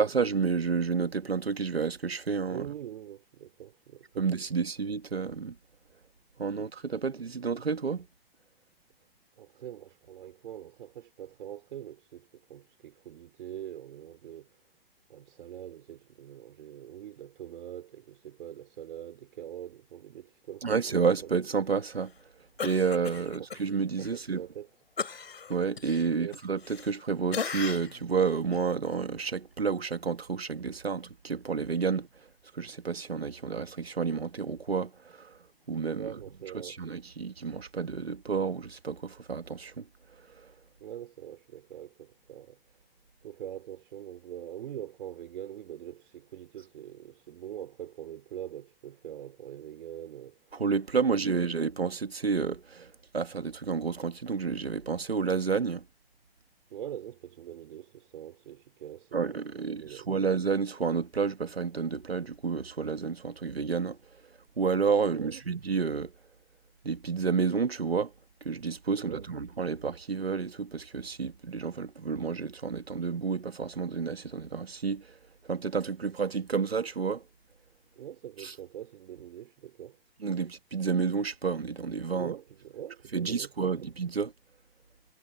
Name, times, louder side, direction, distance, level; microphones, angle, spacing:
voice 1, 0.0-2.6 4.2-5.5 6.4-8.0 20.6-22.1 22.6-24.4 25.5-32.1 32.6-34.9 35.7-36.1 36.6-39.8 50.5-52.9 53.1-55.8 59.1-64.0 64.6-66.1 66.8-68.1 68.4-75.0 75.5-77.2 78.4-78.5 80.2-82.3 83.1-84.3, right 5 dB, 90° right, 1.7 m, -30 dB
voice 2, 2.5-4.3 6.4-6.5 7.0-7.1 7.4-7.5 9.4-14.5 15.1-21.3 23.1-23.6 24.0-24.7 26.1-26.4 35.9-36.8 40.8-42.8 43.2-50.6 51.0-51.5 56.7-60.3 65.1-65.4 68.9-69.3 78.0-80.0 82.1-83.7, right 11 dB, 60° right, 4.3 m, -43 dB
Cough, 22.6-23.6 24.0-24.2 25.0-27.0 27.3-28.0 28.5-28.7, left 5 dB, 80° left, 3.5 m, -36 dB
figure-of-eight pair, 110°, 30 cm